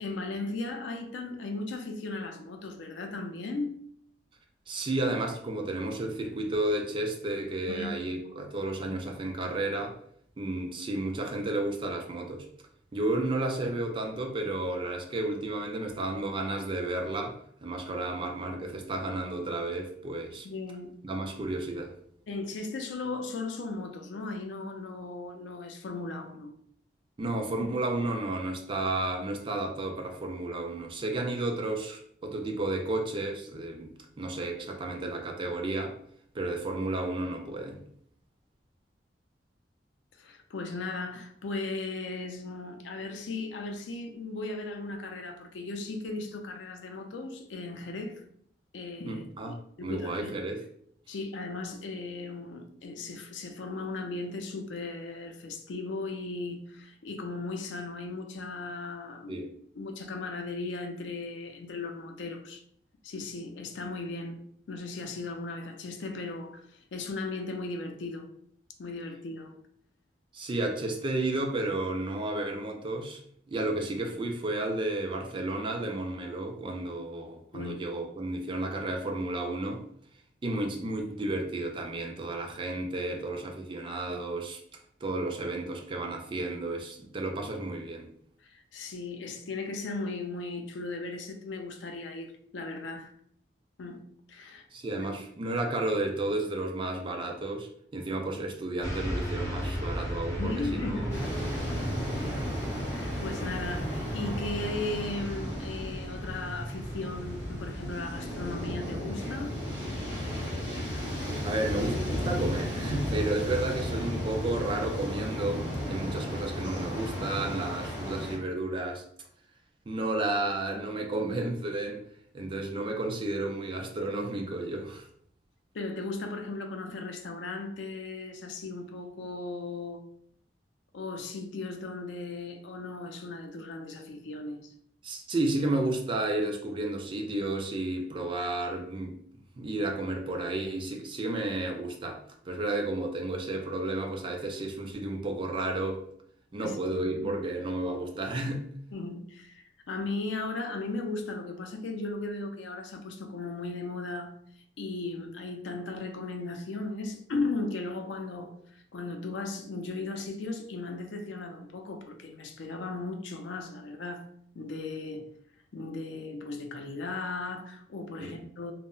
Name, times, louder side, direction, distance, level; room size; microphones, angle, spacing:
voice 1, 0.0-3.8 7.7-8.0 8.9-9.0 20.4-20.9 22.3-26.6 40.2-48.2 48.7-50.4 51.1-59.5 59.8-62.6 63.0-66.6 66.9-68.3 68.8-69.6 77.5-77.8 88.4-93.1 93.8-94.0 94.3-94.6 95.0-95.1 100.4-101.2 102.9-109.6 125.7-130.1 130.9-134.7 146.6-147.3 148.9-154.3 154.8-164.3 164.6-165.3 165.7-168.7, left 3 dB, 85° left, 0.4 m, -37 dB
voice 2, 4.7-9.9 10.4-12.5 12.9-20.5 21.0-21.9 27.2-36.0 36.3-37.8 49.1-50.6 59.3-59.5 70.3-73.2 73.5-79.8 80.4-84.6 85.0-88.1 94.7-101.1 111.4-119.0 119.9-122.0 122.3-125.1 135.0-139.1 139.6-142.2 142.5-146.0 146.5-148.6 168.2-168.4, right 2 dB, 30° right, 0.3 m, -32 dB
sound 1, 98.8-108.7, equal, 15° left, 0.7 m, -36 dB
sound 2, 101.1-118.4, left 1 dB, 10° right, 0.9 m, -34 dB
2.1 x 2.0 x 3.7 m
head